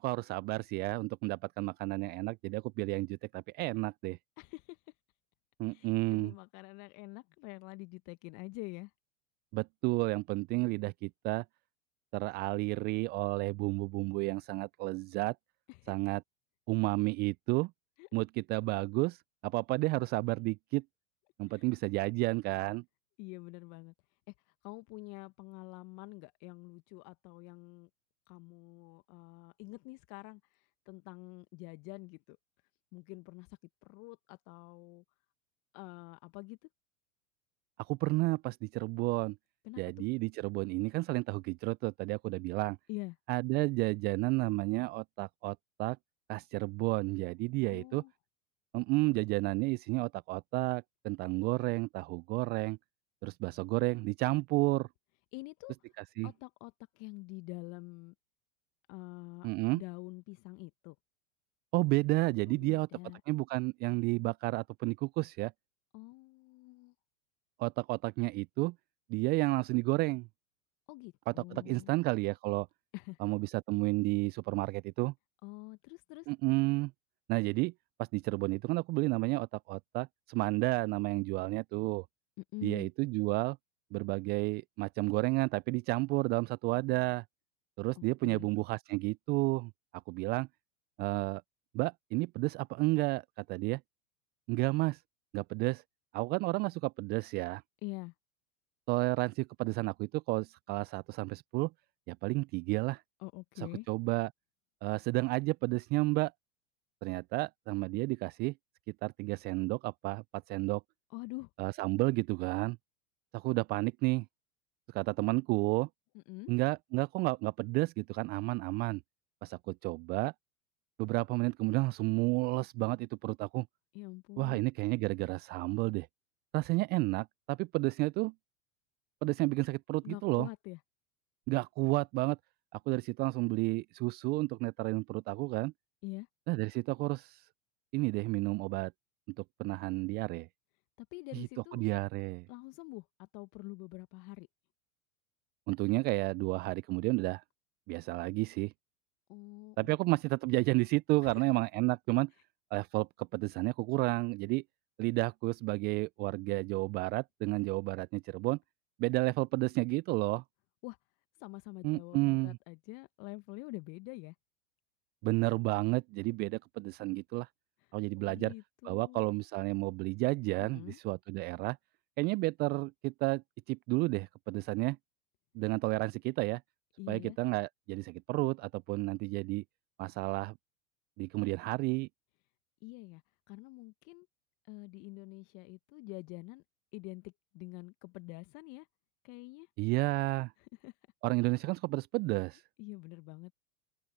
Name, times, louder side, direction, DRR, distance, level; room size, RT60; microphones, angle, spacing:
voice 1, 0.0-4.2 5.6-6.3 9.5-11.4 12.1-15.4 15.9-16.2 16.7-17.7 18.1-20.8 21.4-22.8 37.9-39.4 39.8-42.8 43.3-46.0 46.3-48.0 48.7-52.8 53.2-54.9 56.2-56.3 59.4-59.8 61.7-62.9 63.3-65.5 67.6-68.7 69.1-70.3 71.3-72.7 73.2-75.1 76.3-76.9 77.3-77.7 78.0-82.1 82.6-83.6 83.9-87.2 87.8-89.7 90.1-90.5 91.0-91.4 91.7-93.8 94.5-95.0 95.3-95.8 96.1-97.6 98.9-101.7 102.1-103.0 103.6-104.3 104.8-106.3 107.0-108.5 109.0-110.8 111.6-112.8 113.3-114.3 114.9-115.9 116.5-119.0 119.4-120.3 121.0-123.7 124.4-126.1 126.5-128.3 129.2-130.5 131.5-132.4 132.7-135.7 136.5-137.5 137.9-138.9 139.4-140.5 141.7-142.5 145.7-147.4 147.9-148.7 149.8-152.3 152.7-154.6 155.0-158.6 159.0-160.4 161.8-162.6 165.2-167.5 167.9-168.5 168.8-171.8 172.2-175.0 175.5-176.6 177.1-179.6 180.0-180.5 181.2-182.1 189.8-190.5 191.2-192.6, right 24 dB, 25° right, 0.3 m, -31 dB
voice 2, 4.4-4.8 5.7-8.9 15.7-16.0 18.0-18.1 21.5-21.6 23.2-23.9 24.5-27.9 28.3-32.4 32.9-35.0 35.7-36.7 39.6-40.0 42.9-43.2 47.7-48.1 55.3-55.7 56.2-58.1 58.9-59.5 59.7-61.0 62.5-63.2 65.9-66.9 70.9-71.9 72.9-73.2 75.4-76.3 82.4-82.9 88.0-88.5 97.8-98.1 103.2-103.9 111.1-111.5 116.1-116.5 123.9-124.6 130.0-130.8 136.0-136.3 141.0-141.8 142.5-144.5 149.3-149.9 151.2-151.4 160.8-161.0 161.4-164.3 168.2-169.3 170.6-171.0 177.0-177.4 182.8-183.2 183.5-184.3 184.7-186.6 186.9-188.9 189.2-189.7 190.6-190.9 192.8-193.5, left 26 dB, 45° left, 1.6 m, -46 dB
open air
hypercardioid pair, 95°, 41 cm